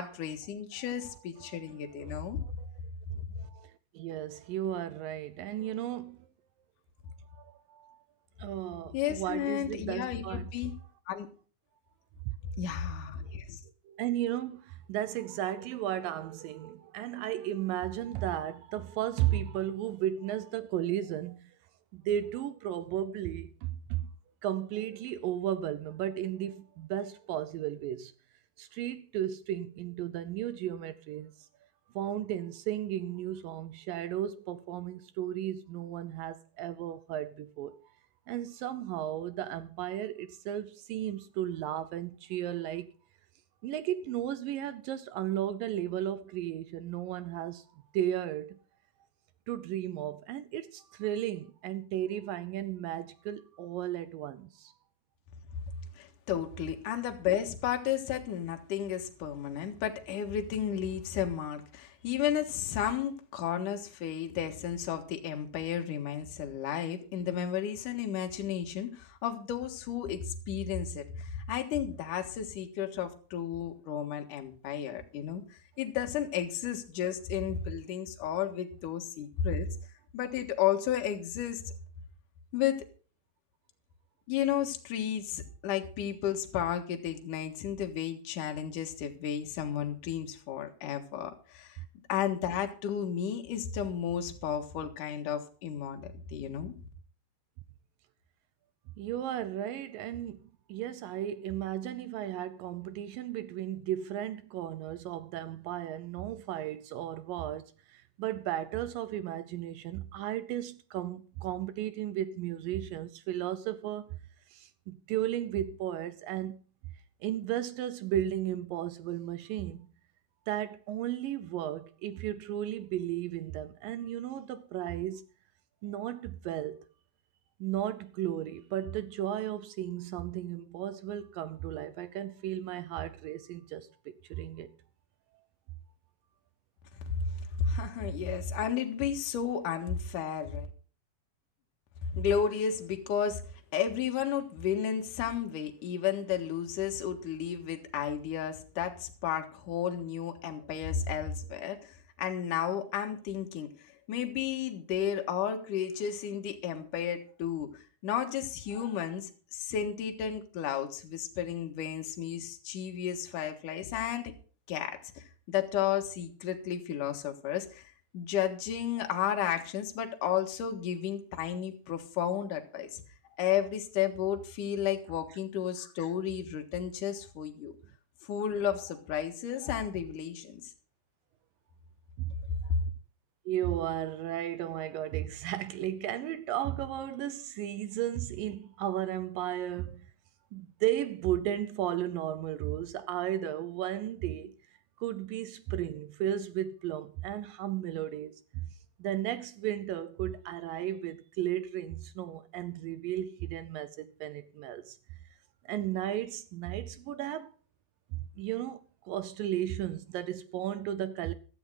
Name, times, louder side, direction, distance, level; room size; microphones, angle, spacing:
voice 1, 0.0-2.4 8.9-10.7 11.1-11.3 12.6-13.6 56.0-79.7 80.1-81.6 82.5-82.8 84.3-91.8 92.1-96.7 137.1-140.7 142.0-143.4 143.7-153.7 154.1-164.3 164.7-173.0 173.4-177.7 178.3-180.6 182.7-182.8, left 9 dB, 60° left, 2.8 m, -33 dB
voice 2, 3.1-6.2 7.3-8.0 8.4-10.5 12.3-12.4 13.2-13.4 13.9-21.5 21.9-24.1 24.4-28.1 28.6-31.3 32.0-37.8 38.3-42.9 43.6-47.6 47.9-48.6 49.5-54.7 99.0-100.4 100.7-114.2 114.5-116.6 117.2-119.9 120.5-125.2 125.8-126.8 127.6-134.7 182.2-182.4 183.5-190.1 190.5-194.5 195.0-198.7 199.0-205.0 205.7-207.5 208.1-211.3, right 12 dB, 75° right, 2.1 m, -34 dB
15.5 x 13.5 x 3.9 m
omnidirectional pair, 4.7 m